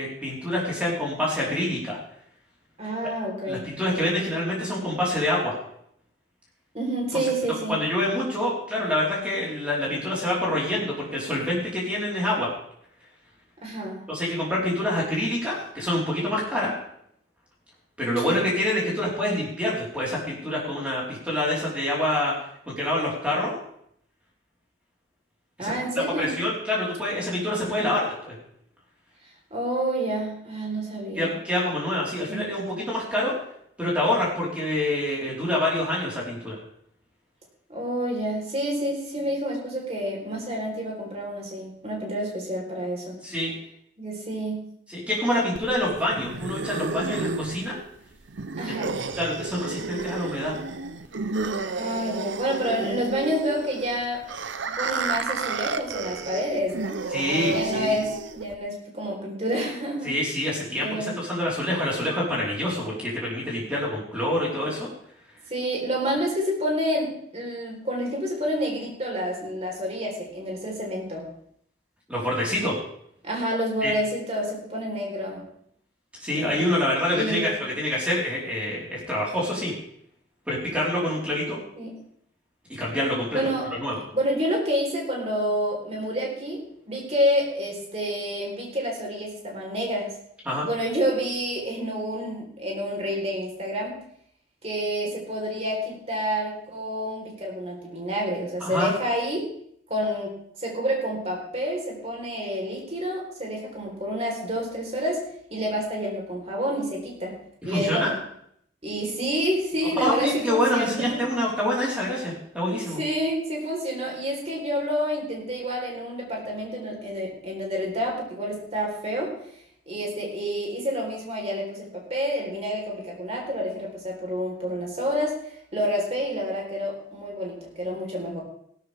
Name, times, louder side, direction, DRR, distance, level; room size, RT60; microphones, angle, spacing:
voice 1, 0.0-2.0 3.0-3.1 3.5-5.6 7.1-7.3 7.7-12.5 14.1-16.7 18.0-22.3 22.7-23.6 25.6-25.7 25.9-28.3 31.1-33.4 33.8-36.6 43.2-43.5 44.9-47.8 48.7-48.8 49.2-50.6 57.1-57.9 60.0-64.9 72.1-72.8 73.8-73.9 76.2-79.7 80.5-81.6 82.7-83.4 83.8-84.0 90.5-90.7 98.6-98.9 107.7-108.1 110.0-113.0, left 1 dB, 5° right, -6 dB, 4.4 m, -26 dB
voice 2, 2.8-3.7 6.7-7.8 13.6-14.0 18.2-18.5 25.6-26.4 27.7-28.0 29.5-31.3 32.3-32.5 37.7-43.2 44.0-44.7 48.6-49.0 51.8-54.2 54.6-57.0 57.5-60.1 60.8-61.2 65.5-71.3 73.2-75.5 76.4-76.6 77.1-77.6 81.8-82.0 83.3-83.7 84.1-90.1 90.6-94.0 94.6-99.5 99.9-100.3 100.6-105.2 105.5-107.4 107.7-108.2 108.8-111.2 112.7-119.3 119.9-125.4 125.7-128.4, equal, 35° right, -1 dB, 4.2 m, -28 dB
sound 1, 45.6-58.6, right 4 dB, 80° right, 0.8 m, -31 dB
16.5 x 13.0 x 3.6 m, 0.68 s
head